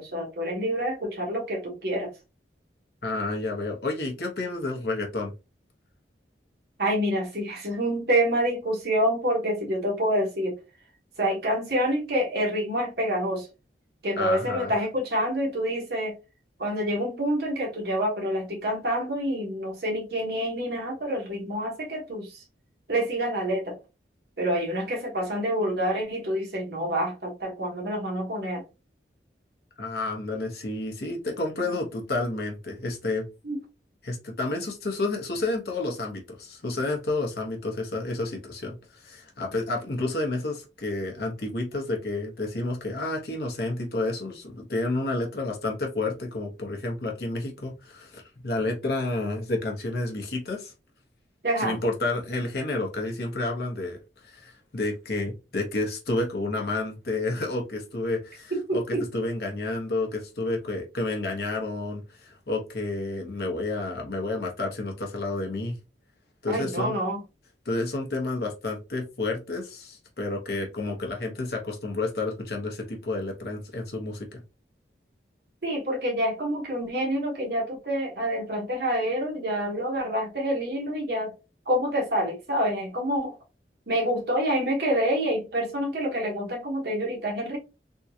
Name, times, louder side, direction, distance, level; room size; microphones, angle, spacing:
voice 1, 0.0-2.1 6.8-10.6 11.2-13.5 14.0-16.2 16.6-22.4 22.9-23.8 24.4-28.6 31.6-31.8 33.4-33.6 51.4-51.8 58.5-59.0 66.5-67.2 75.6-81.3 81.7-83.4 83.9-87.6, equal, 60° right, 1.0 m, -27 dB
voice 2, 3.0-5.3 14.2-14.7 29.8-33.3 34.0-50.7 51.6-65.8 66.4-66.9 67.6-74.4, left 2 dB, 60° left, 0.8 m, -30 dB
3.6 x 2.3 x 2.7 m
head